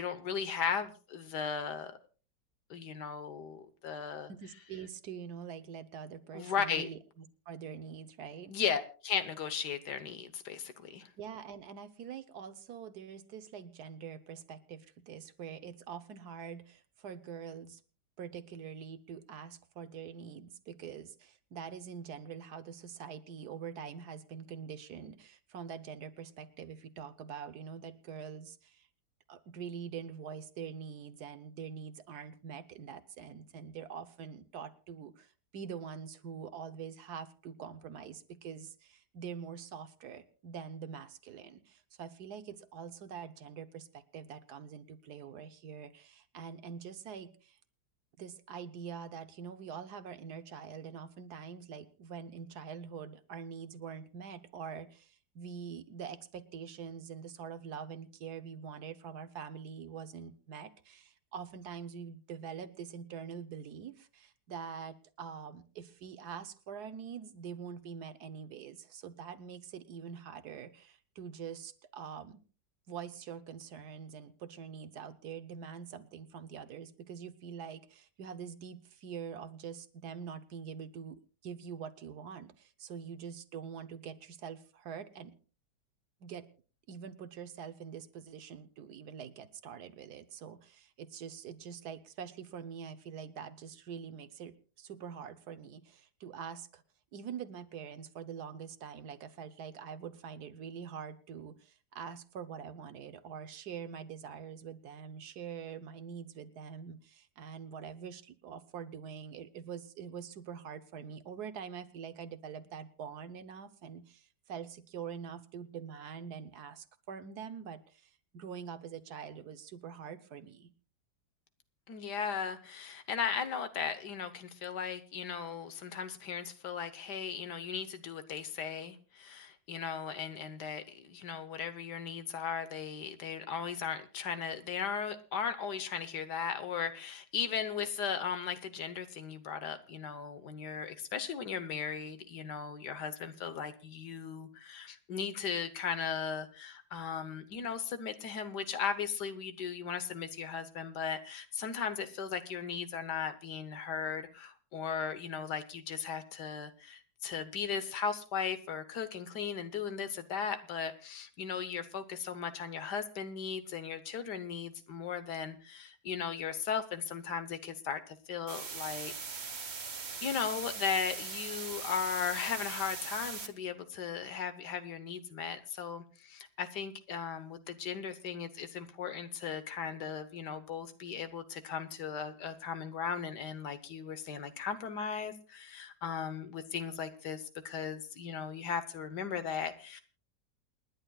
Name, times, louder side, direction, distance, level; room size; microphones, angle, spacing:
voice 1, 0.0-1.9 2.7-4.3 6.3-6.9 8.5-11.1 121.9-169.1 170.2-190.0, left 7 dB, 70° left, 1.6 m, -37 dB
voice 2, 4.3-8.5 11.2-17.8 18.2-28.9 29.3-47.6 48.2-72.4 72.9-81.2 81.4-85.3 86.2-86.5 86.9-96.8 97.1-120.7, right 7 dB, 70° right, 1.4 m, -45 dB
sound 1, 168.5-173.5, right 5 dB, 40° right, 1.3 m, -40 dB
28.5 x 10.5 x 2.3 m
omnidirectional pair, 1.9 m